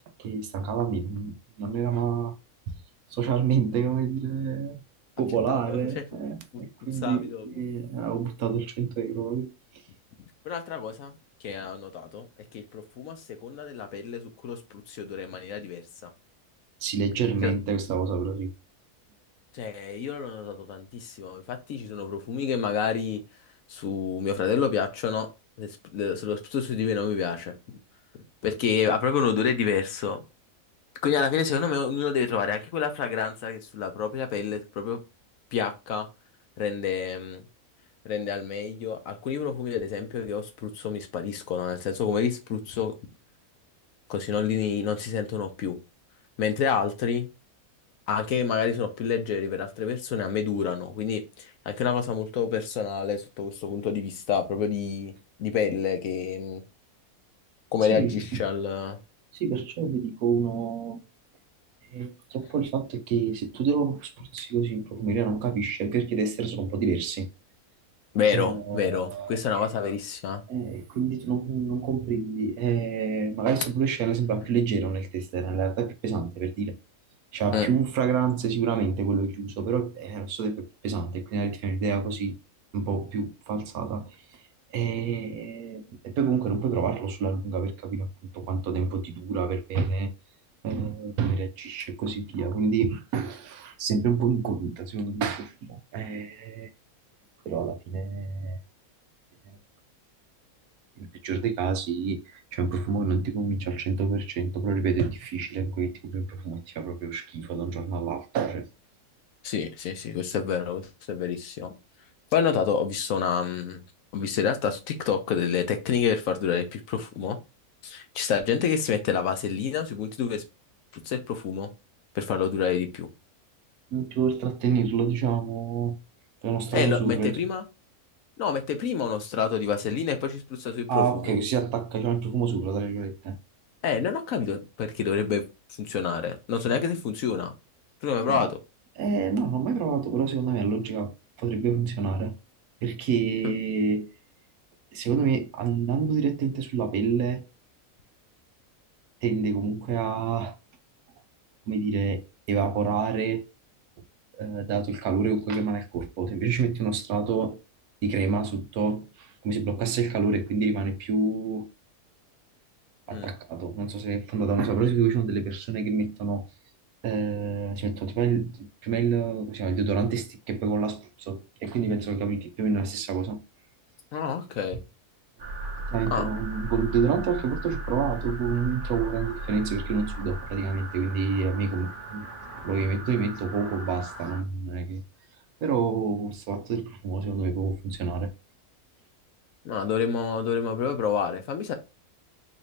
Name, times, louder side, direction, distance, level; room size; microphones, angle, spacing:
voice 1, 0.2-2.4 3.1-4.8 5.2-9.5 16.8-18.5 57.9-58.4 59.3-61.0 61.9-67.3 68.3-69.3 70.5-76.7 77.3-82.3 82.7-84.2 84.7-88.1 88.3-90.1 90.6-96.7 97.5-98.6 99.5-99.6 101.0-108.6 123.9-126.0 126.4-127.4 130.9-133.4 138.2-138.5 139.0-141.1 141.4-142.3 142.8-144.1 144.9-147.4 149.2-150.5 151.7-152.2 152.5-153.4 154.4-157.6 158.0-161.7 163.1-166.4 167.0-173.4 175.9-182.3 182.6-185.0 185.6-188.3, right 6 dB, 90° right, 1.2 m, -28 dB
voice 2, 5.5-6.2 7.0-7.4 10.4-11.1 11.4-12.3 12.5-14.6 14.9-16.1 17.4-17.5 19.5-23.2 23.7-25.3 25.6-27.8 28.4-30.2 31.0-35.0 35.5-36.1 36.6-37.4 38.0-42.9 44.1-45.8 46.4-47.3 48.1-55.1 55.4-56.6 57.7-59.0 68.1-70.4 77.5-77.7 109.4-111.8 112.3-113.8 114.1-117.4 117.8-120.4 121.0-121.7 122.1-123.1 126.7-127.6 128.4-131.4 133.8-135.4 135.8-137.5 138.0-138.5 143.4-143.5 163.1-163.3 174.1-174.8 176.1-176.3 189.6-191.7, left 7 dB, 70° left, 1.1 m, -28 dB
sound 1, 175.4-184.4, right 2 dB, 40° right, 1.1 m, -36 dB
4.1 x 2.7 x 3.1 m
omnidirectional pair, 1.5 m